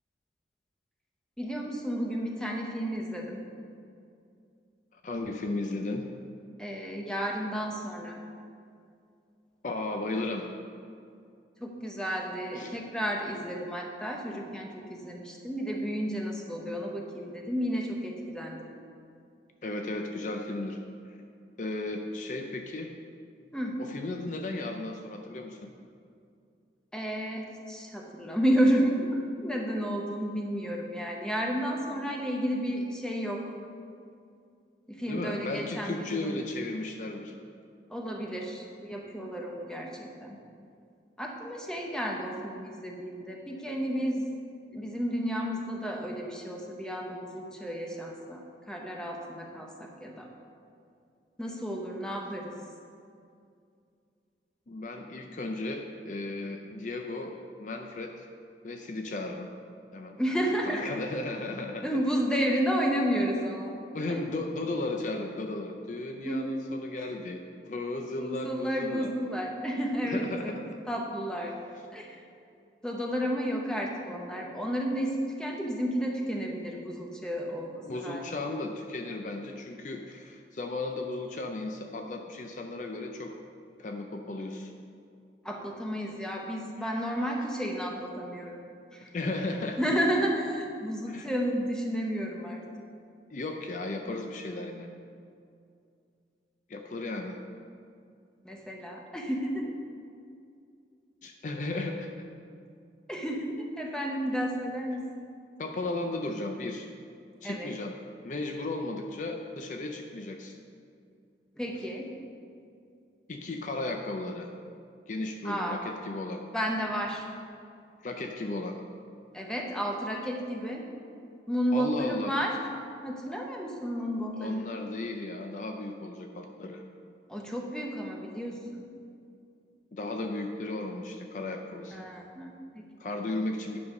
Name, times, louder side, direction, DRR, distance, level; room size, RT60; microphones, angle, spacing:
voice 1, 1.4-3.4 6.6-8.2 11.6-18.7 23.5-23.8 26.9-33.4 34.9-36.4 37.9-40.4 41.2-44.3 44.7-50.3 51.4-52.5 60.2-60.8 61.8-63.7 64.1-64.2 66.2-66.6 66.9-67.0 68.1-70.6 70.9-71.6 71.9-72.2 72.8-78.6 85.4-88.6 88.9-89.1 89.8-92.6 98.4-99.7 103.1-105.0 107.4-107.7 111.6-112.1 115.4-115.8 116.5-117.3 119.3-120.8 121.5-122.6 123.0-124.7 127.3-128.9 131.9-133.2, equal, 5° left, 0 dB, 0.8 m, -32 dB
voice 2, 4.9-6.0 9.6-10.5 12.6-12.8 19.6-20.8 21.0-21.2 21.6-22.9 23.8-25.7 35.1-37.3 54.7-58.3 58.6-59.5 59.9-60.2 60.6-61.9 63.9-69.1 70.1-70.8 77.8-83.3 83.8-84.7 89.1-89.8 91.1-91.3 93.3-94.9 96.7-97.4 101.2-102.1 105.6-106.9 107.4-107.9 108.2-110.5 113.3-114.5 115.1-116.4 118.0-118.8 121.7-122.3 124.3-126.8 129.9-132.1 133.0-133.8, left 2 dB, 45° left, 4 dB, 0.5 m, -35 dB
9.6 x 5.5 x 5.3 m, 2.4 s
head